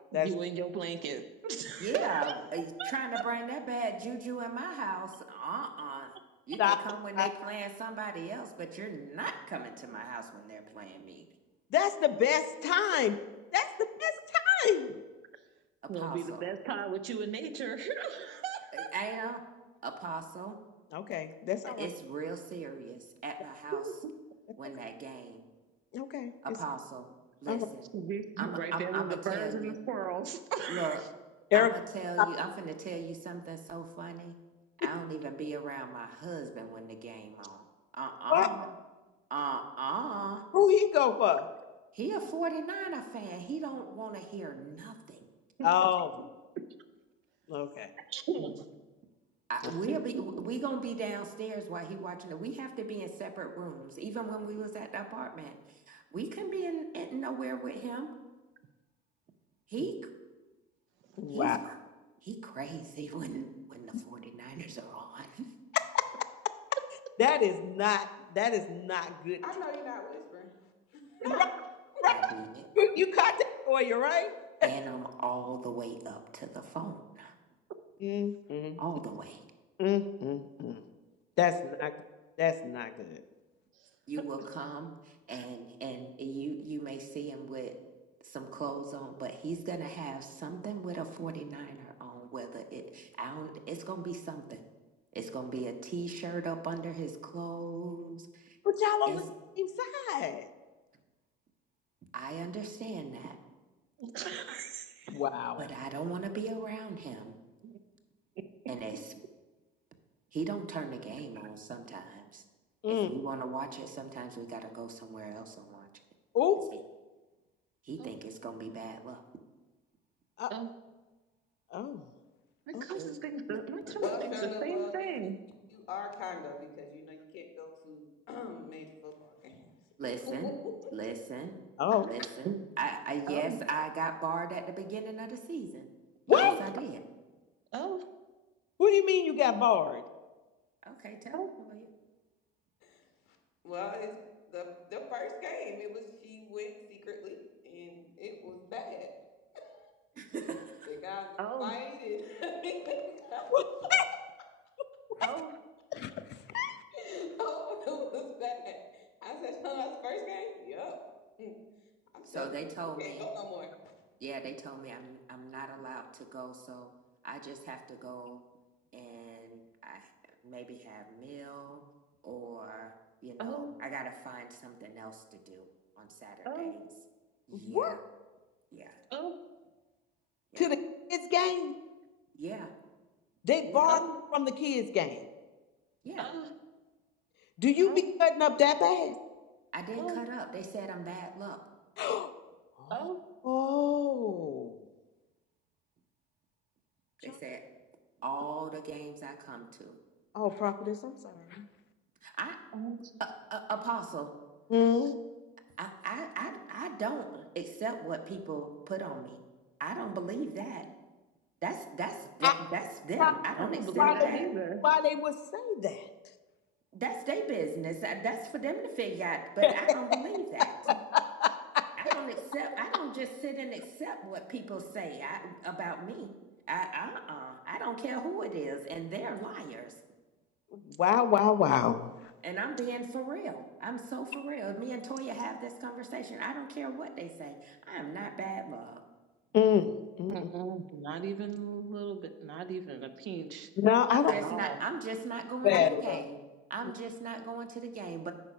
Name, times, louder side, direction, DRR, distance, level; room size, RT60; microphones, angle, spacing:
voice 1, 0.1-2.3 2.8-3.2 15.9-19.2 23.7-24.1 27.9-31.0 45.6-45.7 48.1-48.6 49.9-50.0 71.3-71.4 83.8-83.9 85.3-85.5 104.0-105.2 107.6-107.7 118.0-118.1 120.5-120.7 122.7-125.3 132.4-132.6 133.3-133.6 136.3-136.6 137.7-138.0 141.3-141.5 151.4-151.7 155.2-155.5 173.4-173.7 176.4-176.7 179.1-179.3 183.9-184.2 186.2-186.5 187.9-188.0 190.0-190.2 192.9-193.2 202.7-203.0 213.6-214.8 222.0-222.1 240.3-243.7 244.3-244.8, right 8 dB, 70° right, 10 dB, 0.7 m, -37 dB
voice 2, 1.8-6.2 6.5-11.2 15.8-16.4 18.7-19.4 19.8-20.6 21.8-23.8 24.6-25.4 26.4-27.1 27.4-27.9 28.4-29.7 30.7-31.0 31.5-34.4 34.8-37.6 37.9-38.7 39.3-40.4 41.9-45.3 48.4-48.5 49.5-55.6 55.9-58.1 59.7-59.9 61.3-61.8 62.2-65.5 72.1-72.4 74.6-77.3 78.8-79.4 84.1-87.7 88.2-94.6 95.1-98.6 99.1-99.2 102.1-103.4 105.6-107.4 108.7-109.1 110.3-112.4 112.9-115.9 117.8-119.2 122.9-123.1 123.5-123.6 130.0-130.5 130.9-131.6 132.0-135.9 136.3-137.0 140.8-141.9 150.2-150.9 162.3-163.3 164.2-166.9 167.2-168.4 168.9-170.1 170.4-171.8 172.2-172.9 173.2-175.7 176.0-176.8 177.5-178.0 178.7-179.0 180.5-180.7 182.4-182.7 183.7-183.9 186.0-186.3 189.7-191.6 197.2-197.6 198.2-200.0 202.2-202.6 203.2-204.3 205.8-209.4 209.8-210.8 211.6-214.5 216.9-220.7 222.0-226.3 226.7-229.9 232.4-239.0 244.1-245.7 246.0-246.4 246.7-248.3, right 5 dB, 40° right, 6 dB, 1.0 m, -38 dB
voice 3, 11.7-13.1 13.5-13.7 14.0-15.0 20.9-21.9 25.9-26.6 27.5-27.7 31.5-31.7 32.2-32.3 38.3-38.5 40.5-41.5 45.6-46.2 47.5-47.9 61.2-61.6 65.7-66.0 67.2-69.4 71.2-71.5 72.0-72.1 72.8-73.3 73.7-74.3 74.6-74.7 78.0-78.8 79.8-80.8 81.4-81.9 82.4-83.2 98.6-99.2 99.6-100.5 105.1-105.7 112.8-113.1 116.3-116.6 120.4-120.5 121.7-122.0 122.7-122.8 131.8-132.0 136.3-136.5 138.8-140.0 153.5-153.6 153.9-154.0 155.2-155.3 155.9-156.8 177.5-177.9 180.6-180.8 181.1-181.8 183.4-184.0 184.3-185.2 187.6-189.1 192.0-192.3 192.8-193.0 193.4-194.8 197.2-197.4 200.3-201.6 204.7-205.2 212.4-212.5 213.2-213.3 214.0-214.4 214.8-216.1 219.6-219.7 220.9-221.8 230.7-232.1 239.5-240.5 243.8-244.3 245.6-246.2, left 10 dB, 55° left, 12 dB, 0.5 m, -27 dB
voice 4, 69.4-70.5 70.9-71.4 71.9-72.0 124.0-125.3 125.7-129.7 130.4-130.9 142.8-143.0 143.6-144.1 144.5-147.4 147.6-149.1 149.5-149.9 150.9-153.5 156.9-161.0 161.4-161.5 162.1-162.5 163.0-163.7, left 5 dB, 75° left, 5 dB, 1.4 m, -40 dB
9.6 x 4.2 x 5.5 m, 1.2 s
supercardioid pair, 85°, 21 cm